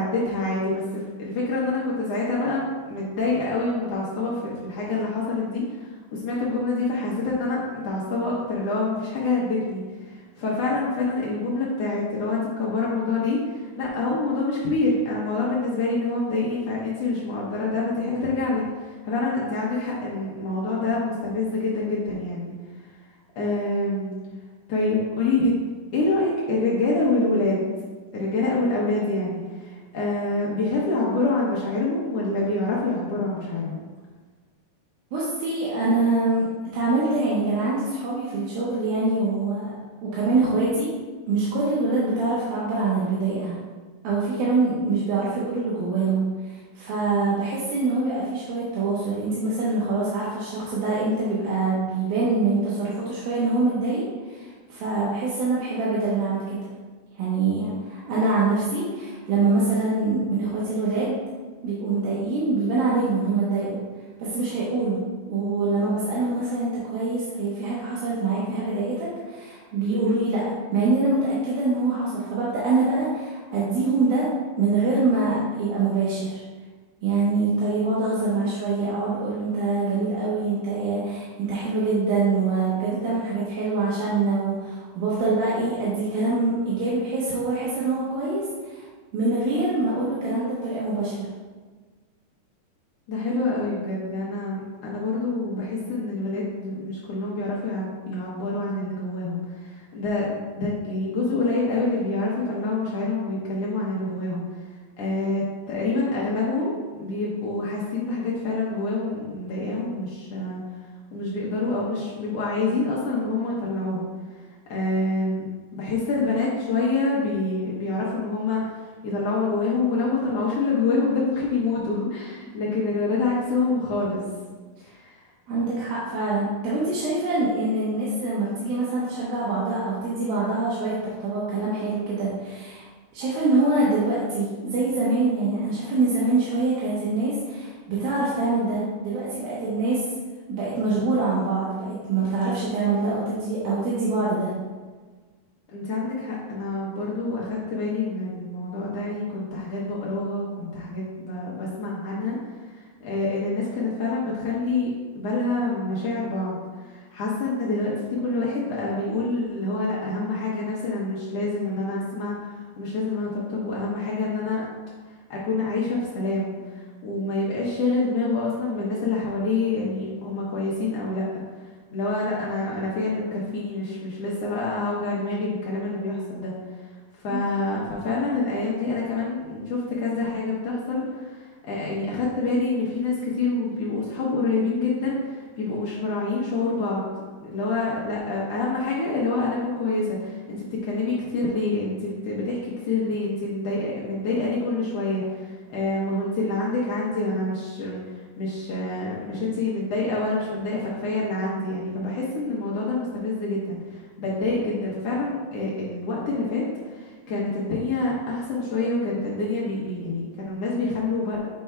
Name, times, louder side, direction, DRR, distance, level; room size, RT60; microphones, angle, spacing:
voice 1, 0.0-22.5 23.3-24.2 24.7-25.5 25.9-27.6 28.1-33.8 93.1-104.4 105.0-110.6 111.1-114.4 114.7-115.4 115.7-124.2 124.9-125.2 145.7-152.5 153.0-164.6 165.3-171.4 171.9-176.9 177.2-187.1 187.4-211.4, left 3 dB, 80° left, -5 dB, 1.5 m, -26 dB
voice 2, 35.1-39.7 40.0-40.9 41.3-43.6 44.0-56.6 57.2-61.2 61.6-63.8 64.2-65.0 65.3-70.4 70.7-74.3 74.5-76.4 77.0-88.9 89.1-91.3 125.5-132.9 133.1-140.0 140.5-144.5 177.3-177.5, right 3 dB, 80° right, -7 dB, 2.8 m, -24 dB
7.7 x 5.6 x 2.2 m, 1.4 s
omnidirectional pair, 4.2 m